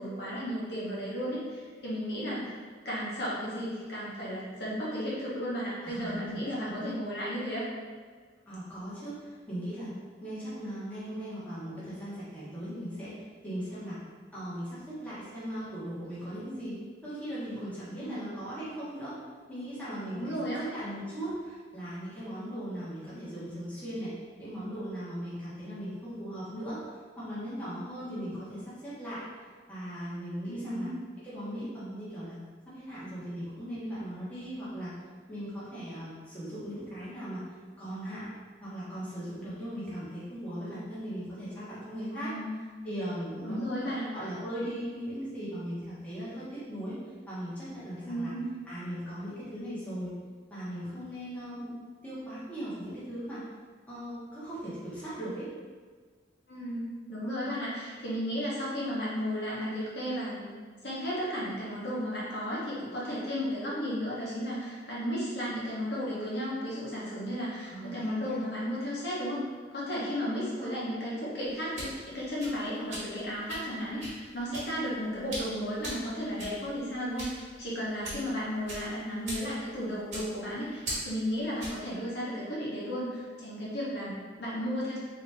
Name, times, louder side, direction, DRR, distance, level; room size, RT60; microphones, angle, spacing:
voice 1, 0.0-2.5 2.8-7.6 18.0-18.2 20.1-20.6 30.4-31.0 42.1-42.6 43.4-44.0 48.1-48.5 56.5-60.5 60.8-69.4 69.7-85.0, equal, 60° left, -7 dB, 1.1 m, -34 dB
voice 2, 5.8-7.0 8.5-9.9 10.2-14.0 14.3-16.8 17.0-19.1 19.5-24.1 24.4-29.2 29.7-30.9 31.2-32.4 32.6-34.9 35.3-37.4 37.8-38.3 38.6-42.3 42.8-47.0 47.3-48.3 48.7-50.1 50.5-51.7 52.0-53.4 53.9-55.5 67.7-68.4 70.3-70.7, equal, 10° left, -11 dB, 1.2 m, -38 dB
sound 1, 71.4-81.9, right 1 dB, 40° right, 1.4 m, -41 dB
3.8 x 3.0 x 3.4 m, 1.5 s
head